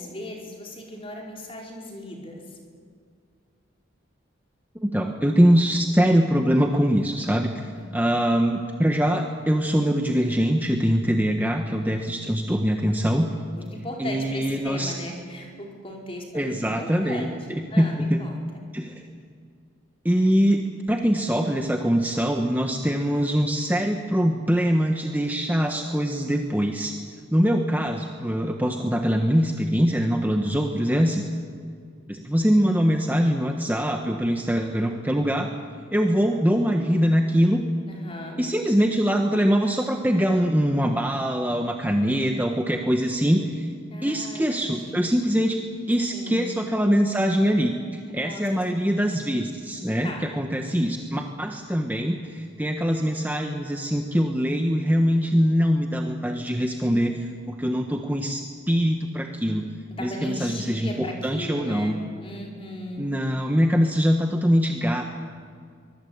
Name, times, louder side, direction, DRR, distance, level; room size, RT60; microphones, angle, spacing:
voice 1, 0.0-2.6 7.8-8.2 13.5-17.4 17.7-18.6 37.9-38.4 43.9-45.0 46.1-46.4 48.1-48.8 50.0-50.3 59.9-63.1, left 1 dB, 25° left, 0 dB, 4.8 m, -37 dB
voice 2, 4.8-7.7 7.9-13.3 14.0-14.9 16.3-18.2 18.7-19.1 20.0-27.0 27.3-31.2 32.1-35.5 35.9-37.6 38.4-43.7 44.0-45.6 45.9-59.6 60.0-62.0 63.0-65.0, equal, 10° right, 3 dB, 1.3 m, -23 dB
24.5 x 21.0 x 8.8 m, 2.2 s
head